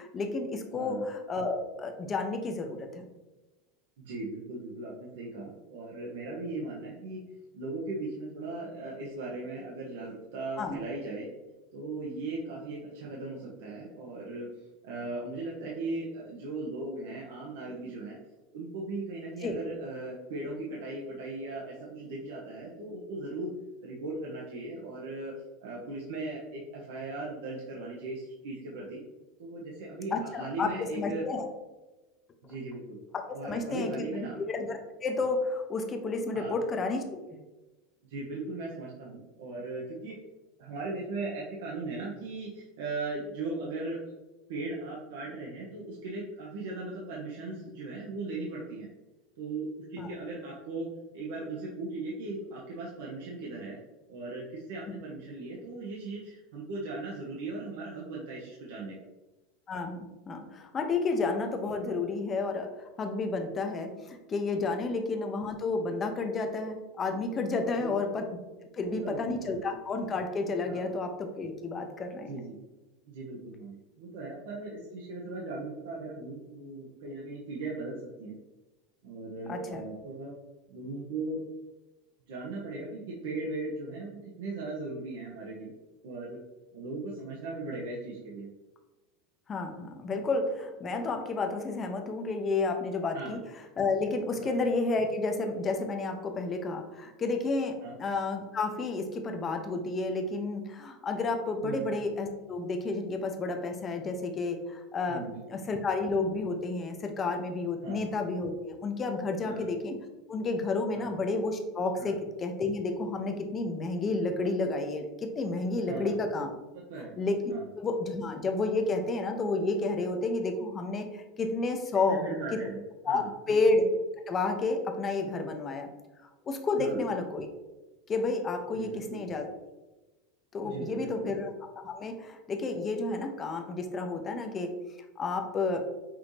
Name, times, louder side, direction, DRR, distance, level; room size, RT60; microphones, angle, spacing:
voice 1, 0.0-3.1 10.6-10.8 19.4-19.6 30.1-31.5 33.1-34.0 34.5-37.4 50.0-50.1 59.7-62.7 63.0-68.3 68.8-72.3 79.5-79.8 89.5-93.4 93.8-110.0 110.3-116.5 117.2-122.2 122.5-122.6 123.0-123.8 124.3-125.9 126.5-127.5 128.1-129.4 130.5-131.5 131.8-134.7 135.2-135.8, left 3 dB, 20° left, 5 dB, 0.5 m, -31 dB
voice 2, 0.7-1.0 4.0-7.2 7.5-11.3 11.7-18.2 18.5-23.5 23.8-25.4 25.6-29.0 29.4-31.2 32.4-32.8 33.3-34.4 36.3-36.6 38.0-40.1 40.6-44.0 44.5-48.9 49.4-53.8 54.1-59.0 64.8-64.9 67.8-67.9 68.7-69.6 70.6-70.9 72.3-72.6 73.0-78.4 79.0-80.3 80.7-81.5 82.3-85.7 86.0-86.4 86.7-88.5 93.1-93.4 94.3-94.5 97.8-97.9 101.6-101.9 105.1-105.6 107.8-108.0 109.4-109.7 110.9-111.1 112.0-112.1 115.9-116.2 116.9-117.1 117.5-117.6 122.1-123.6 126.8-127.0 128.7-129.2 130.6-131.3, right 2 dB, 75° right, -3 dB, 0.8 m, -38 dB
5.9 x 2.7 x 3.1 m, 1.1 s
supercardioid pair, 165°, 0 cm